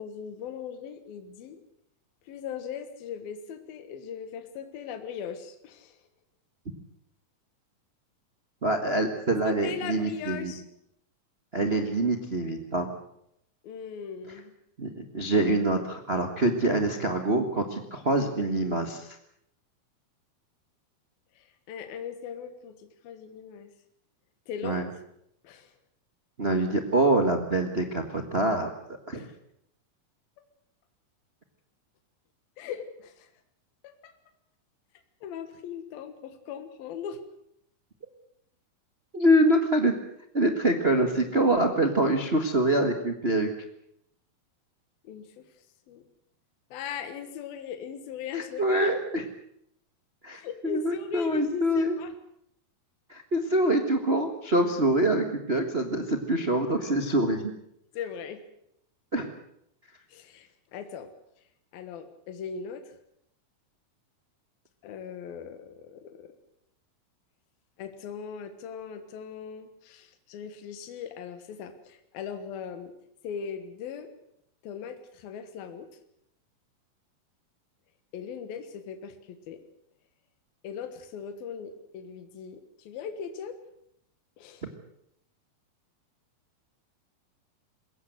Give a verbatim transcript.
dans une boulangerie et dit: plus un geste, je vais sauter, je vais faire sauter la brioche. Bah, elle, celle-là, elle est Sauter la limite brioche. limite. Elle est limite limite, hein. Hmm. J'ai une autre. Alors, que dit un escargot quand il croise une limace? Un, un escargot quand il croise une limace. T'es Ouais. lente. Non, il dit, oh, la belle décapotable. Ça m'a pris le temps pour comprendre. J'ai une autre, elle est, elle est très conne aussi. Comment appelle-t-on une chauve-souris avec une perruque? Une chauve-souris. Ah, une souris, une souris à cheveux. Ouais, Une exactement, souris, une je sais souris. pas. Une souris tout court. Chauve-souris avec une perruque, ça- c'est plus chauve, donc c'est une souris. C'est vrai. Attends. Alors, j'ai une autre. Euh, Attends, attends, attends. Je réfléchis. Alors, c'est ça. Alors, euh, c'est deux tomates qui traversent la route et l'une d'elles se fait percuter et l'autre se retourne et lui dit: Tu viens, ketchup?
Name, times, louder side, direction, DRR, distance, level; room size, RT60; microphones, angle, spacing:
voice 1, 0.0-1.6 2.3-6.0 9.4-10.6 13.6-14.5 21.4-23.7 24.5-24.8 25.4-25.7 29.1-29.3 32.6-33.3 33.8-34.1 35.2-37.2 45.1-45.5 45.9-46.0 46.7-48.9 50.4-52.2 57.9-58.4 60.1-61.1 61.7-62.8 64.8-66.4 67.8-72.9 73.2-74.2 74.6-75.9 78.1-79.6 80.6-83.6 84.4-84.6, left 7 dB, 75° left, 9 dB, 3.3 m, -39 dB
voice 2, 8.6-10.5 11.5-12.9 14.8-19.1 24.6-24.9 26.4-28.7 29.1-29.3 39.1-39.9 40.3-43.5 48.3-49.0 50.2-52.0 53.1-57.4 59.1-59.3, right 1 dB, 80° right, 5 dB, 0.5 m, -25 dB
21.5 x 17.5 x 8.0 m, 0.74 s
omnidirectional pair, 4.3 m